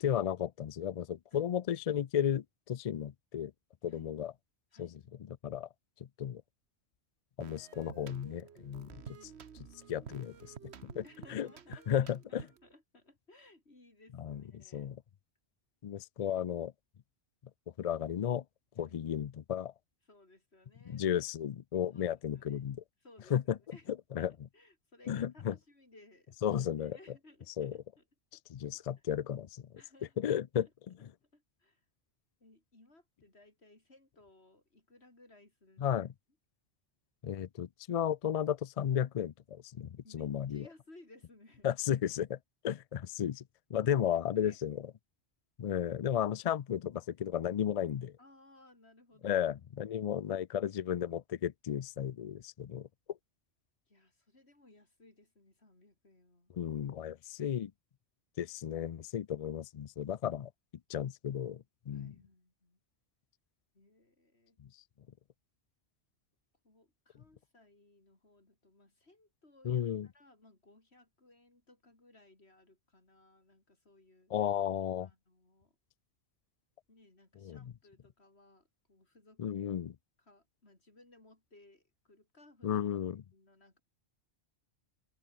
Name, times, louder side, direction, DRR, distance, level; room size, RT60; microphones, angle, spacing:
voice 1, 0.0-3.5 3.8-4.3 4.8-4.9 5.3-5.7 6.0-6.4 7.4-8.9 9.9-10.5 10.8-11.0 11.3-11.5 11.9-12.4 14.2-14.4 14.7-15.0 15.8-16.7 17.8-18.4 18.8-19.7 20.9-22.8 23.3-23.6 24.1-24.3 25.1-25.5 26.4-27.0 27.6-27.7 28.5-29.6 30.2-31.1 35.8-36.1 37.2-40.6 41.6-42.4 42.6-43.4 43.7-44.8 45.6-48.1 49.2-52.9 56.5-57.7 58.4-60.5 60.9-62.1 64.6-64.7 69.6-70.1 74.3-75.1 77.4-77.6 79.4-79.9 82.6-83.2, left 9 dB, 55° left, 0.4 m, -34 dB
voice 2, 3.9-4.2 4.7-5.1 9.0-9.4 11.0-14.9 18.8-19.0 20.1-21.1 21.9-22.6 23.0-23.3 23.7-28.1 28.3-28.4 29.8-30.4 30.6-30.7 31.2-31.9 32.4-36.0 40.0-41.7 43.8-44.7 48.2-49.4 49.8-49.9 53.9-56.6 61.9-62.8 63.7-64.6 66.6-69.9 70.1-74.3 75.0-75.8 76.9-79.6 80.2-82.8 83.3-83.8, left 2 dB, 75° left, 5.2 m, -61 dB
sound 1, 7.4-12.7, right 7 dB, 75° right, 1.5 m, -51 dB
open air
omnidirectional pair, 1.1 m